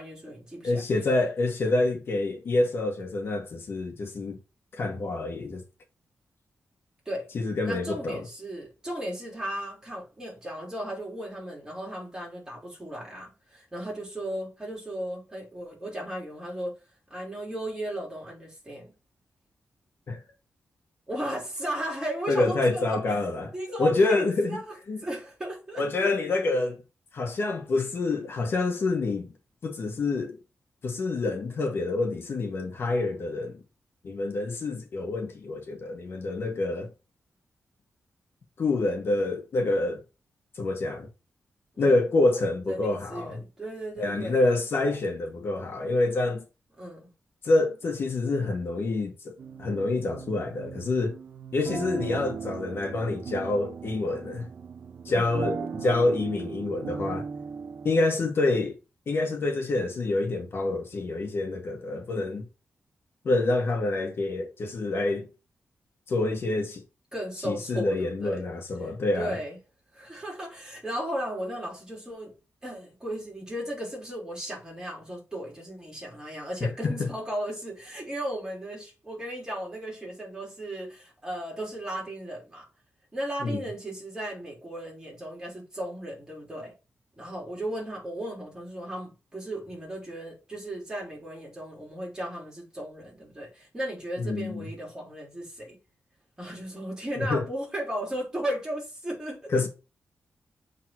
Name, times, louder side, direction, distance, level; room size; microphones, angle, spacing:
voice 1, 0.0-0.8 7.1-7.3 7.6-16.7 17.1-18.9 21.1-23.2 23.5-24.6 25.0-25.9 41.7-41.9 42.7-44.4 46.8-47.1 55.1-55.4 67.1-68.4 68.8-69.6 69.9-72.3 72.6-82.7 83.1-86.7 87.2-95.8 96.4-99.5, right 1 dB, 15° right, 3.6 m, -35 dB
voice 2, 0.6-4.4 4.7-5.6 7.3-8.2 20.1-20.2 22.3-23.5 23.8-24.6 24.9-25.0 25.8-26.8 27.1-29.3 29.6-30.4 30.8-33.6 34.0-36.9 38.6-40.0 40.5-41.1 41.8-43.4 44.0-46.4 47.4-49.3 49.6-51.2 51.5-54.5 55.0-57.3 57.8-58.8 59.1-62.4 63.2-65.3 66.1-66.8 67.4-69.4 76.6-77.1 83.4-83.6 94.2-94.7 97.2-97.4 99.5-99.7, left 2 dB, 60° left, 1.5 m, -27 dB
sound 1, 49.4-58.0, right 6 dB, 55° right, 0.5 m, -38 dB
7.4 x 3.8 x 4.4 m
wide cardioid pair, 145°, 5 cm